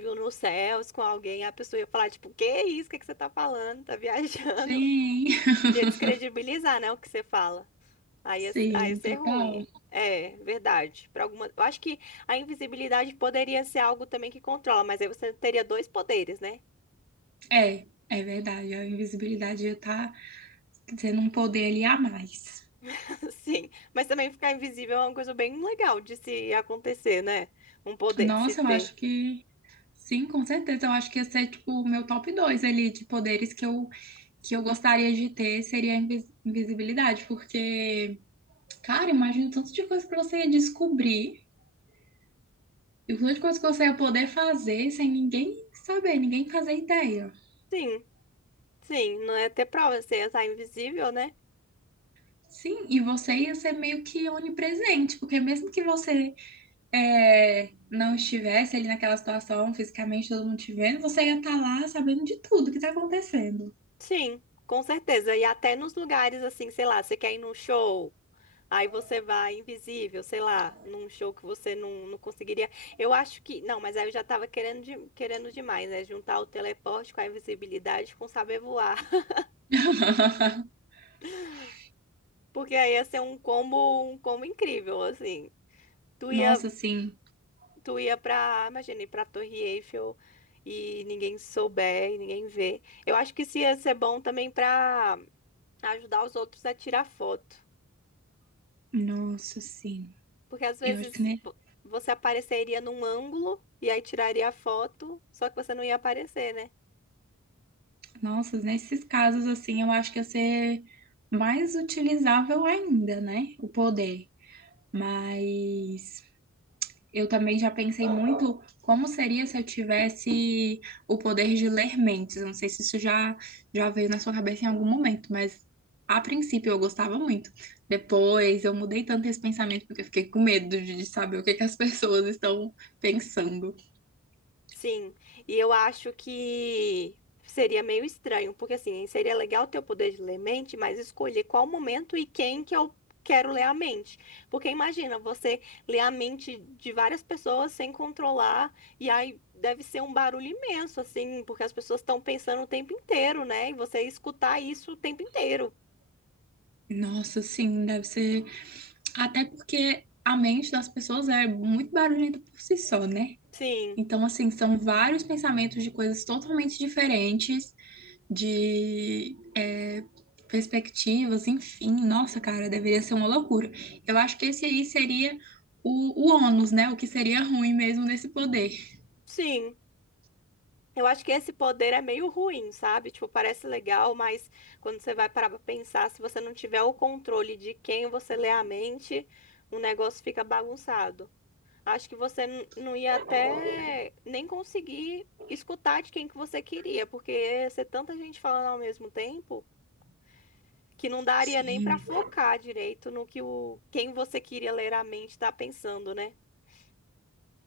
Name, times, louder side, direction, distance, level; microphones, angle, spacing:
voice 1, 0.0-4.8 5.7-7.6 8.2-9.6 9.9-16.6 22.8-27.5 27.9-28.9 47.7-48.0 48.9-51.3 64.1-64.4 64.7-68.1 68.7-79.5 81.2-81.8 82.5-85.5 86.2-86.6 87.8-90.1 90.7-95.3 95.8-97.4 100.5-101.1 101.8-106.7 134.8-137.1 137.5-142.9 143.2-155.7 163.6-164.0 179.3-179.7 181.0-189.2 189.7-191.3 191.9-195.2 195.5-199.6 201.0-206.3, left 4 dB, 40° left, 3.1 m, -29 dB
voice 2, 4.7-6.2 8.5-9.7 17.5-17.8 18.1-20.5 20.9-22.6 28.2-29.4 30.1-38.2 38.8-41.4 43.1-47.4 52.6-56.6 56.9-63.7 79.7-80.7 81.5-81.9 86.3-87.2 98.9-100.1 100.8-101.4 108.1-110.9 111.3-114.6 114.9-116.1 117.1-125.6 126.1-133.8 156.9-163.3 164.0-170.1 170.5-175.5 175.8-179.0 193.1-193.8 195.4-195.5 201.6-202.3, right 3 dB, 45° right, 2.3 m, -27 dB
head